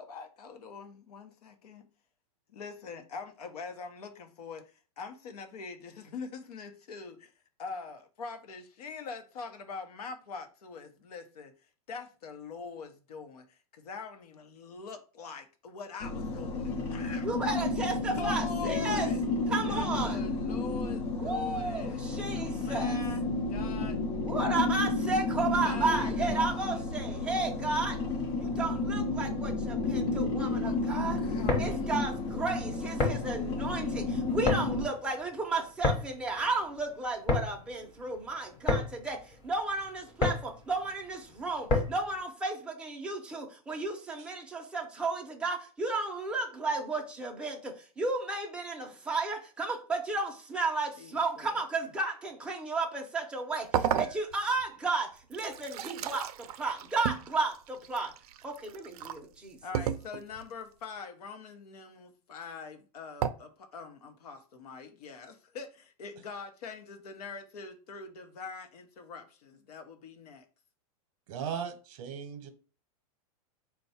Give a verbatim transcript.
Go back. Hold on one second. Listen, I'm, as I'm looking for it, I'm sitting up here just listening to uh, Prophetess Sheila talking about my plot twist. Listen, that's the Lord's doing, because I don't even look like what I was doing. You better testify, sis. Come on. The Lord's doing. Jesus. My God. What am I saying? Come on. Yeah, I'm going to say, hey, God. Don't look like what you've been through, woman of God. It's God's grace. It's His anointing. We don't look like, let me put myself in there. I don't look like what I've been through. My God, today. No one on this platform, no one in this room, no one on Facebook and YouTube. When you submitted yourself totally to God, you don't look like what you've been through. You may have been in the fire, come on, but you don't smell like smoke. Come on, because God can clean you up in such a way that you, oh God, listen, He blocked the plot. God blocked the plot. Okay, let me heal, Jesus. All right, so number five, Romans five, uh, um, Apostle Mike, yes. If God changes the narrative through divine interruptions, that will be next. God changed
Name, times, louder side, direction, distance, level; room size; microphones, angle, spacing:
voice 1, 0.0-1.9 2.5-4.6 5.0-7.3 7.6-11.5 11.9-13.4 13.7-17.3 18.1-19.2 19.7-22.0 22.5-24.0 25.4-26.8 31.2-32.3 51.0-51.5 59.6-70.4, left 4 dB, 80° left, 0.9 m, -43 dB
sound 1, 16.0-34.9, left 3 dB, 50° left, 0.9 m, -32 dB
voice 2, 17.2-19.1 19.5-20.2 21.2-23.0 24.3-28.0 28.4-31.2 31.6-58.1 58.4-59.6, right 3 dB, 5° right, 0.6 m, -33 dB
sound 2, 31.3-42.1, left 3 dB, 25° left, 1.0 m, -33 dB
sound 3, 53.7-54.6 55.2-59.2 59.7-60.5 63.2-63.3, right 10 dB, 75° right, 0.4 m, -33 dB
voice 3, 71.3-72.5, right 7 dB, 55° right, 0.8 m, -38 dB
4.5 x 2.3 x 4.1 m
supercardioid pair, 150°, 20 cm